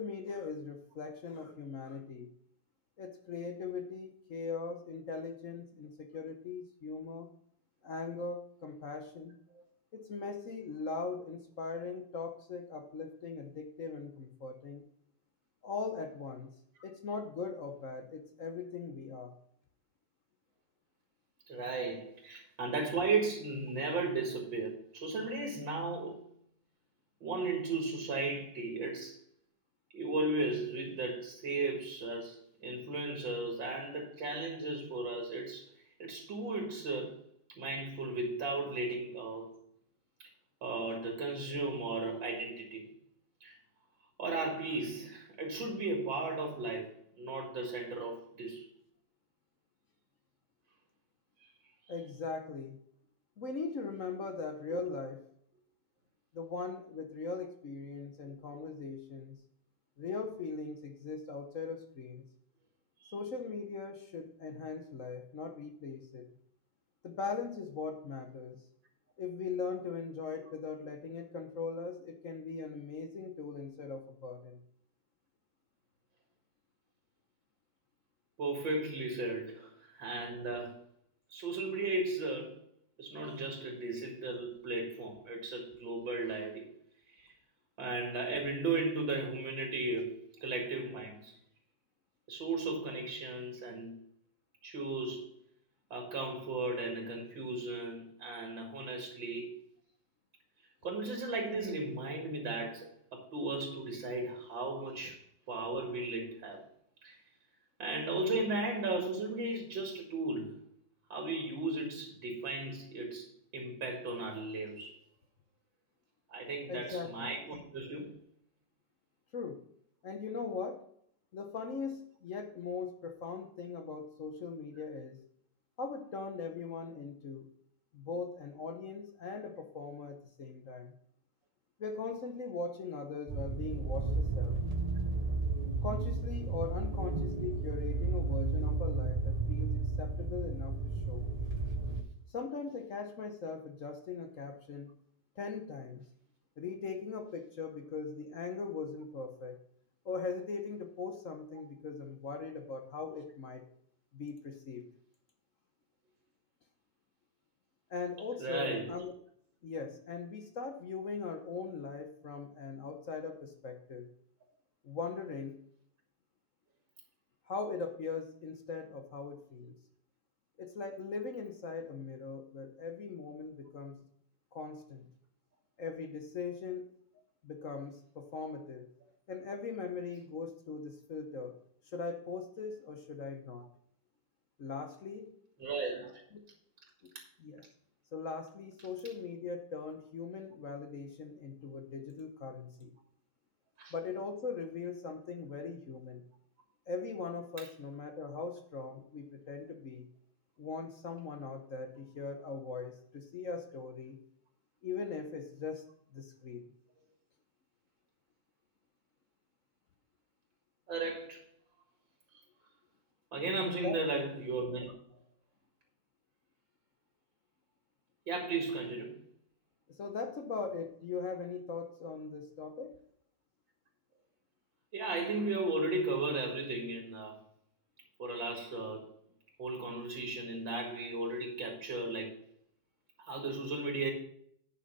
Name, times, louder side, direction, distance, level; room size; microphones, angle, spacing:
voice 1, 0.0-2.3 3.0-7.3 7.8-9.4 9.9-14.8 15.6-16.5 16.8-19.3 40.8-40.9 51.9-52.8 53.4-55.2 56.3-59.4 60.0-62.2 63.1-66.3 67.0-68.6 69.2-74.6 116.7-117.3 119.3-119.6 120.0-120.8 121.3-125.2 125.8-127.5 127.9-130.9 131.8-134.6 135.8-140.7 141.1-141.3 142.3-144.9 145.4-146.1 146.6-149.6 150.0-153.6 154.1-154.8 157.9-159.1 159.6-164.1 164.8-165.5 167.5-169.7 170.6-174.0 174.5-175.1 175.8-176.9 177.4-178.9 179.3-181.5 181.9-183.7 184.6-185.3 186.3-186.4 187.0-187.1 187.4-187.6 188.1-192.9 193.9-196.2 196.9-200.1 200.6-204.2 204.8-205.8 206.1-206.6 213.6-214.0 219.9-222.9, left 5 dB, 50° left, 1.1 m, -40 dB
voice 2, 21.5-26.2 27.2-29.2 29.9-35.7 36.0-37.2 37.5-39.5 40.2-40.3 40.6-42.8 43.4-43.6 44.2-48.7 54.7-54.9 63.0-63.1 78.4-80.8 81.3-82.6 83.0-86.7 87.2-87.3 87.8-91.4 92.3-93.9 94.6-95.4 95.9-99.5 100.8-105.2 105.5-106.6 107.0-107.2 107.8-110.6 111.1-115.0 116.3-118.1 138.6-138.7 158.4-158.9 185.6-186.2 187.1-187.2 193.8-193.9 210.9-211.4 213.3-214.9 218.3-219.2 224.9-227.4 228.2-229.1 229.6-232.4 233.2-234.1, right 3 dB, 90° right, 2.6 m, -36 dB
sound 1, 133.3-142.0, right 3 dB, 60° right, 0.4 m, -33 dB
10.0 x 5.7 x 5.5 m
omnidirectional pair, 2.0 m